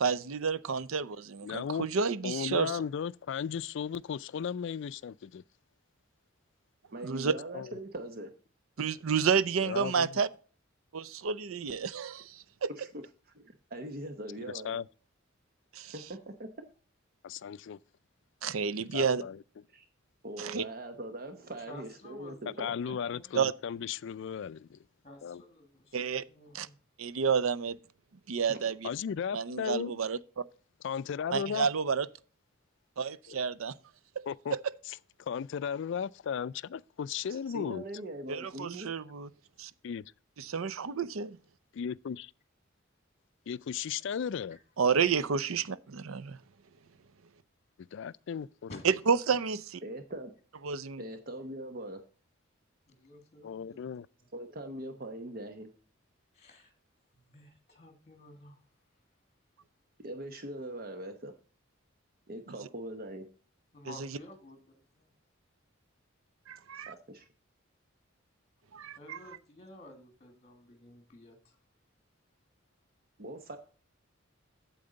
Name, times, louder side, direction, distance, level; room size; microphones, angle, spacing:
voice 1, 0.0-2.8 7.0-7.3 8.8-10.3 10.9-12.7 15.7-15.9 18.4-19.2 20.4-20.6 23.3-23.5 25.9-26.2 26.5-26.7 27.0-27.8 28.3-28.9 29.3-30.4 31.3-32.1 33.0-33.7 34.5-34.6 38.3-39.3 39.6-39.7 40.4-41.4 44.8-46.4 48.8-49.8 50.6-51.0 62.5-62.6 63.9-64.2 66.5-66.9 68.7-69.2, right 6 dB, 90° right, 0.6 m, -30 dB
voice 2, 1.4-1.9 2.2-5.4 7.5-7.8 9.6-10.1 14.6-14.9 17.2-17.8 18.9-19.4 22.6-24.8 25.2-25.4 28.8-29.9 30.8-31.7 34.3-34.6 34.9-37.8 39.8-40.0 41.7-42.3 43.5-44.6 47.9-48.8 53.4-54.1, left 7 dB, 60° left, 0.3 m, -35 dB
voice 3, 6.9-8.3 12.7-13.0 13.3-14.8 15.9-16.5 19.7-19.9 20.2-22.7 28.5-28.7 37.5-38.9 49.8-50.3 51.0-52.0 54.3-55.7 60.0-61.3 62.3-63.2 66.9-67.3 73.2-73.6, right 1 dB, 45° right, 0.9 m, -41 dB
voice 4, 21.7-23.5 25.0-26.0 26.3-26.8 44.5-44.6 48.7-48.9 52.9-53.9 54.5-54.9 56.3-56.7 57.1-58.6 63.7-64.6 64.9-65.1 69.0-71.6, left 1 dB, 35° left, 1.7 m, -52 dB
8.7 x 7.7 x 3.9 m
head